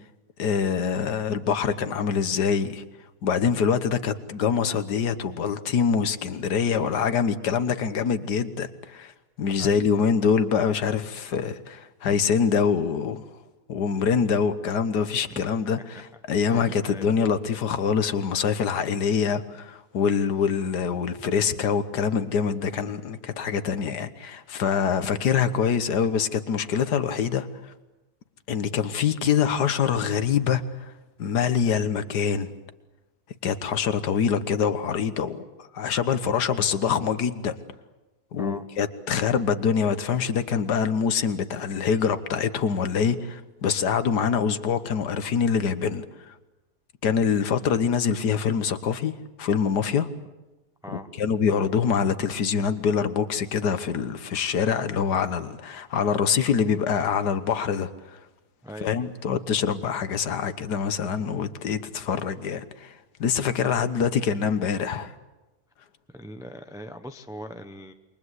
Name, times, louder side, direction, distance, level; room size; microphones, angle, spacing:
voice 1, 0.4-2.8 3.2-9.1 9.4-13.2 13.7-27.5 28.5-30.9 31.2-32.5 33.4-35.4 35.7-37.6 38.3-46.4 47.0-49.1 49.4-50.1 50.9-58.2 58.8-65.1, left 6 dB, 90° left, 1.8 m, -25 dB
voice 2, 16.5-17.1 24.4-24.6 38.4-38.7 50.8-51.1 58.6-59.0 66.1-67.9, equal, 5° right, 0.8 m, -41 dB
28.0 x 23.5 x 8.2 m
omnidirectional pair, 1.7 m